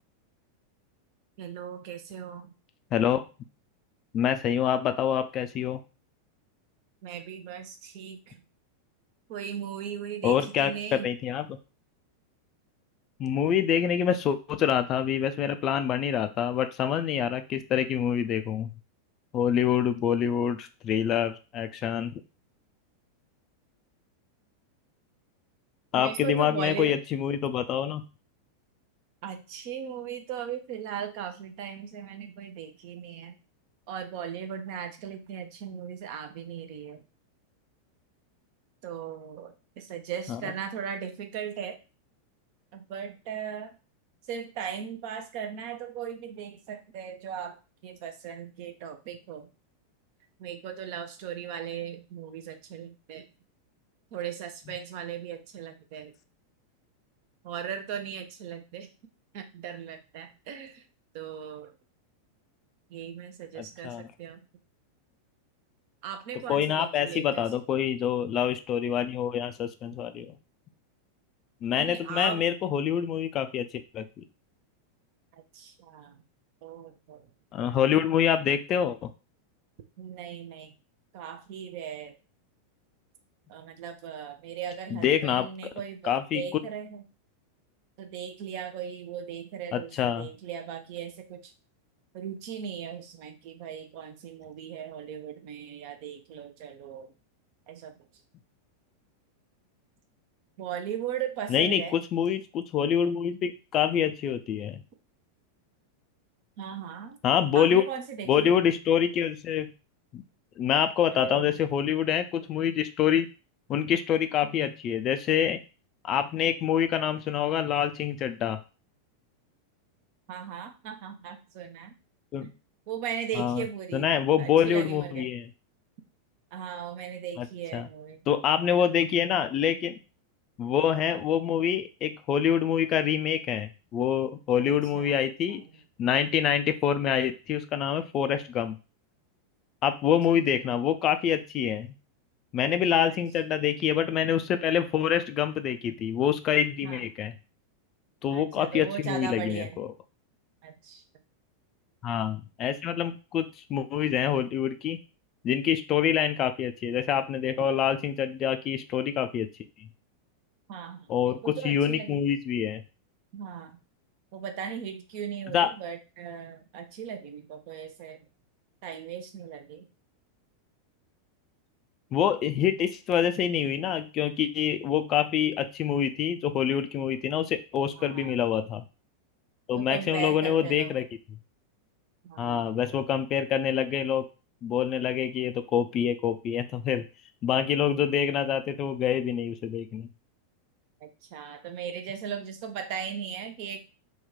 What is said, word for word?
Hello, कैसे हो? Hello. मैं सही हूँ, आप बताओ आप कैसी हो? मैं भी बस ठीक। कोई मूवी वूवी और देखी क्या तूने? कर रही थी आप? मूवी देखने की मैं सोच रहा था, अभी बस मेरा प्लान बन ही रहा था, बट समझ नहीं आ रहा किस तरह की मूवी देखूं। Hollywood, Bollywood, thriller, action. मैं आपके सोचा दिमाग में कोई बॉलीवुड। अच्छी मूवी तो बताओ ना। अच्छी मूवी तो अभी फिलहाल काफी टाइम से मैंने कोई देखी नहीं है। और बॉलीवुड में आजकल इतनी अच्छी मूवीज आ भी नहीं रही है। तो सजेस्ट हाँ। करना थोड़ा डिफिकल्ट है। बट सिर्फ टाइम पास करना है तो कोई भी देख सकते हैं जो आपके पसंद के टॉपिक हो। मेरे को तो लव स्टोरी वाले मूवीज अच्छे लगते हैं। थोड़े सस्पेंस वाले भी अच्छे लगते हैं। हॉरर तो नहीं अच्छे लगते। डर लगता है। तो यही मैं सजेस्ट कर अच्छा। सकती हूँ आपको। आपने तो कौन कोई सी ना, आप देखी ऐसी है बता दो कैसे? कोई जो लव स्टोरी वाली हो या सस्पेंस वाली हो। मैंने नहीं तो मैं आप। मेरे को हॉलीवुड मूवी काफी अच्छी लगती अच्छा। तो, तो है। हॉलीवुड मूवी आप देखते हो? नहीं नहीं, काफी रेयर। मतलब अ, मेरे अगर देखना हस्बैंड आप, ने कोई ब- काफी देख कुछ। रहे हैं तो देख लिया, कोई वो देख रहे तो अच्छा। उसमें देख लिया, बाकी ऐसे कुछ रुचि नहीं है उसमें कि भाई कौन सी मूवी है हॉलीवुड में या देख लो चलो, ऐसा कुछ। बॉलीवुड नहीं पसंद नहीं, है। कुछ मूवीज, कुछ हॉलीवुड मूवीज भी काफी अच्छी होती है। हाँ हाँ। हाँ, आपने बॉलीवुड। कौन सी देखी है? बॉलीवुड स्टोरी की वजह से मैं आपको बताता हूँ, जैसे हॉलीवुड है कुछ मूवीज स्टोरी, उनकी स्टोरी काफी अच्छी है। जैसे आपने एक मूवी का नाम सुना होगा, लाल सिंह चड्ढा। हाँ हाँ हाँ हाँ हाँ, सुना है। तो, वो मैंने देखी है हाँ पूरी। सुना है, वो अच्छी बॉलीवुड लगी मुझे। मूवी है। हाँ, वो मैंने देखी है अच्छा। मूवी। तो आपने वो देखी है ना, लेकिन वो है वो मूवी एक हॉलीवुड मूवी का रीमेक है। वो हॉलीवुड अच्छा। मूवी आई थी, हाँ। नाइनटीन नाइंटी फोर में आई थी, उसका नाम है फॉरेस्ट गम। आप वो मूवी देखना, वो काफी अच्छी है। मैंने भी लाल सिंह चड्ढा देखी है, बट मैंने उससे पहले फॉरेस्ट गंप देखी थी, वो उसका एक हाँ। रीमेक है। तो वो अच्छा, काफी तो वो अच्छी मूवी ज्यादा लगी बढ़िया मेरे है। को। अच्छा। हाँ, ऐसे मतलब कुछ मूवीज हैं हॉलीवुड की जिनकी स्टोरी लाइन काफी अच्छी है। जैसे आपने देखा हो, लाल सिंह चड्ढा की स्टोरी काफी अच्छी थी। हाँ हाँ, और मेरे को तो कुछ अच्छी यूनिक लगी। मूवीज भी है। हाँ। वो पता नहीं हिट क्यों नहीं अच्छा। हुई, बट अच्छी लगी मेरे को, कोई ऐसे टाइम वेस्ट नहीं लगी। वो हिट इस वजह से ही नहीं हुई ना, क्योंकि वो काफी अच्छी मूवी थी, जो हॉलीवुड की मूवी थी ना, उसे ऑस्कर भी हाँ, मिला हुआ था। तो तो मैक्सिमम कंपेयर लोगों ने वो करते देख लोग। रखी थी। हाँ, हाँ। बस वो कंपेयर करने लग गए लोग, बोलने लगे कि ये तो कॉपी है, कॉपी है। तो फिर बाकी लोग जो देखना चाहते थे वो गए भी नहीं उसे देखने। अच्छा, तो मेरे जैसे लोग जिसको पता ही नहीं है कि एक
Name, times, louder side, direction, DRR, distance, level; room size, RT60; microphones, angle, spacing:
voice 1, 1.4-2.5 7.0-8.4 9.3-11.1 26.0-27.0 29.2-33.4 33.9-37.0 38.8-41.8 42.7-43.7 44.3-47.6 47.8-49.5 50.4-53.3 54.1-56.1 57.4-58.9 59.3-60.8 61.1-61.7 62.9-64.4 66.0-67.4 71.8-72.4 75.3-76.2 76.6-77.3 78.4-78.6 80.0-80.7 81.1-82.1 83.5-87.1 88.0-91.5 92.1-97.1 97.7-97.9 100.6-102.0 106.6-107.2 107.5-108.5 111.1-111.6 120.3-121.9 122.4-122.5 122.9-124.1 124.4-125.3 126.5-128.2 128.7-128.9 131.0-131.2 134.6-135.2 135.5-135.6 140.3-140.5 143.1-143.2 146.8-147.0 148.3-149.8 150.6-151.0 160.7-162.2 163.3-163.8 164.3-168.2 168.8-169.9 178.0-178.4 179.7-180.9 182.2-182.7 191.0-193.8, right 8 dB, 45° right, 7 dB, 0.5 m, -38 dB
voice 2, 2.9-3.2 4.1-5.8 10.2-10.7 11.0-11.5 13.2-18.7 19.3-22.2 25.9-28.0 40.3-40.4 63.8-64.1 66.5-70.3 71.6-73.7 73.9-74.2 77.5-79.1 84.9-85.5 86.0-86.6 89.7-90.3 101.5-104.8 107.2-107.8 108.3-109.7 110.1-110.2 110.6-113.3 113.7-115.6 116.0-118.6 122.3-122.5 123.4-123.6 123.9-125.4 127.4-127.5 127.7-127.9 128.3-130.0 130.6-135.6 136.0-138.8 139.8-141.9 142.5-147.3 148.2-149.9 152.0-155.0 155.4-159.5 161.1-162.8 165.5-165.7 172.1-178.8 179.7-181.0 182.4-184.3 184.6-187.0 187.4-190.1, left 9 dB, 35° left, 9 dB, 0.3 m, -26 dB
2.9 x 2.3 x 3.6 m, 0.32 s
figure-of-eight pair, 90°, 0 cm